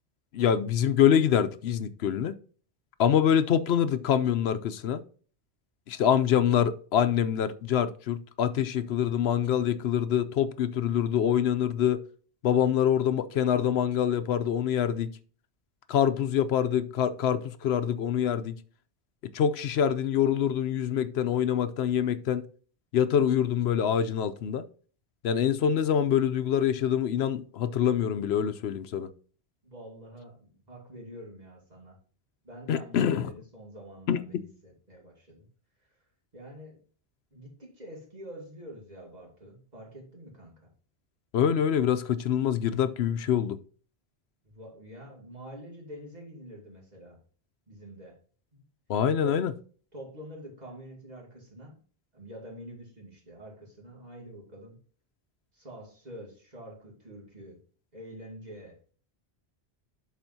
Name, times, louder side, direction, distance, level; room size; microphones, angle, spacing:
voice 1, 0.3-2.3 3.0-5.0 5.9-12.0 12.4-15.1 15.9-18.6 19.3-22.5 22.9-24.6 25.2-29.1 32.7-33.3 34.1-34.2 41.3-43.6 48.9-49.5, left 9 dB, 80° left, 0.9 m, -25 dB
voice 2, 29.6-32.0 32.4-35.5 36.3-36.8 37.3-40.7 44.4-47.2 47.7-48.2 48.5-48.7 49.2-49.3 49.9-51.8 52.1-54.8 55.5-57.6 57.9-58.9, equal, 40° right, 2.5 m, -46 dB
11.5 x 4.3 x 2.7 m
omnidirectional pair, 1.1 m